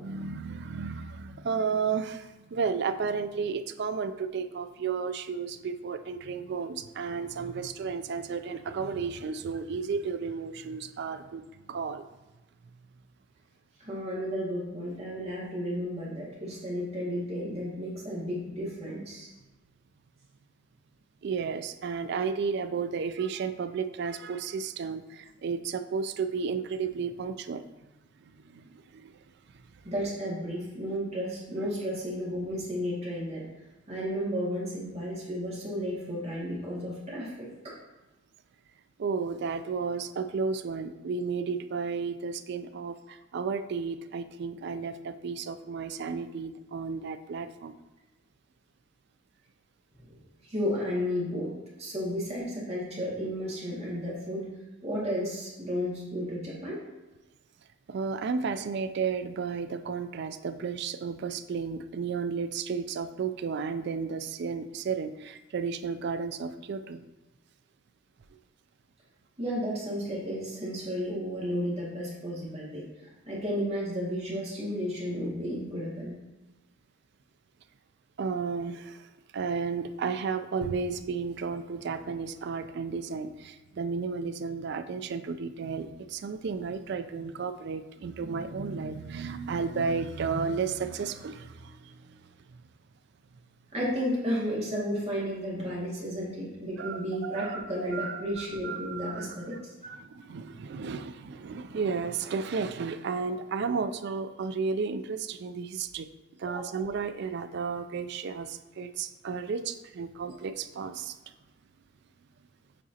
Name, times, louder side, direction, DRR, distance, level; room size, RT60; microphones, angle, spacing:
voice 1, 0.0-11.4 11.7-12.0 21.2-27.6 28.5-28.6 29.0-29.1 39.0-43.0 43.3-47.7 57.9-67.0 78.2-78.9 79.3-91.7 96.8-99.3 99.5-99.6 99.9-106.1 106.4-111.1, right 5 dB, 55° right, 11 dB, 0.3 m, -33 dB
voice 2, 13.8-19.3 29.8-33.4 33.9-37.7 50.0-51.5 51.8-54.5 54.8-56.8 69.4-76.2 93.7-99.7 106.5-106.9, equal, 30° right, -6 dB, 2.0 m, -33 dB
7.5 x 4.8 x 2.8 m, 1.1 s
head